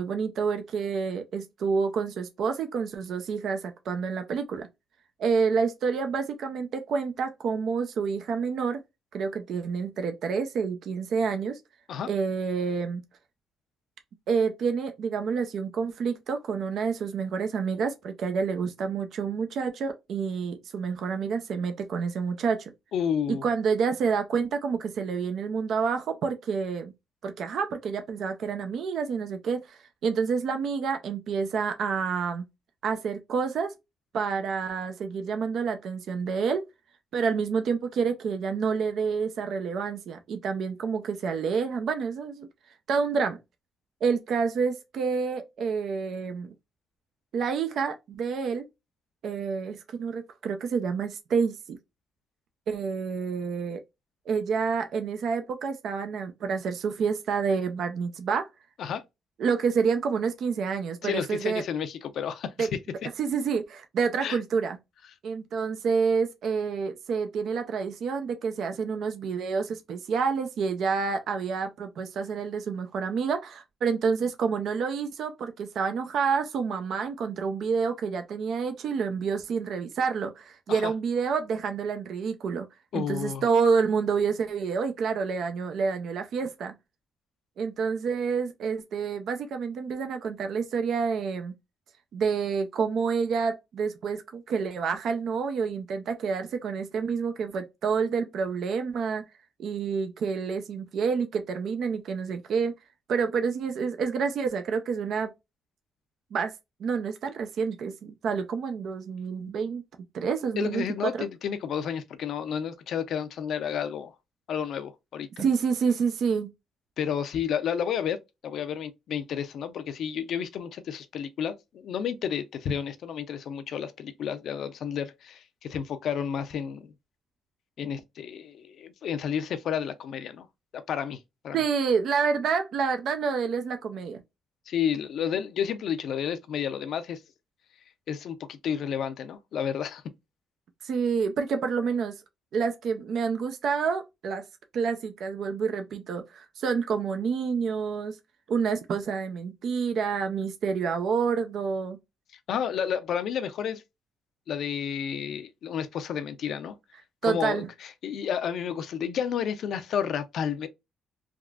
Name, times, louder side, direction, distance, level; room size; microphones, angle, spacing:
voice 1, 0.0-4.7 5.2-8.8 9.1-11.6 12.1-13.0 14.3-22.7 23.3-26.9 27.2-32.4 32.8-33.7 34.1-36.6 37.1-42.5 42.9-43.4 44.0-46.5 47.3-48.6 49.2-51.8 52.7-53.8 54.3-58.5 59.4-61.6 62.6-64.8 65.2-82.7 82.9-86.7 87.6-91.5 92.1-99.2 99.6-102.7 103.1-105.3 106.3-106.5 106.8-109.8 110.1-111.1 115.4-116.5 131.5-134.2 140.8-142.1 142.5-144.4 144.7-148.2 148.5-152.0 157.2-157.7, right 5 dB, 70° right, 0.5 m, -28 dB
voice 2, 22.9-23.4 58.8-59.0 61.0-62.7 64.2-64.4 80.7-80.9 82.9-83.4 110.6-114.1 114.5-115.4 117.0-118.2 118.4-126.9 127.8-130.5 130.7-131.6 134.7-137.2 138.1-140.0 152.5-153.8 154.5-156.7 157.2-160.7, left 8 dB, 70° left, 0.5 m, -31 dB
3.6 x 2.3 x 2.4 m
cardioid pair, 90°, 0 cm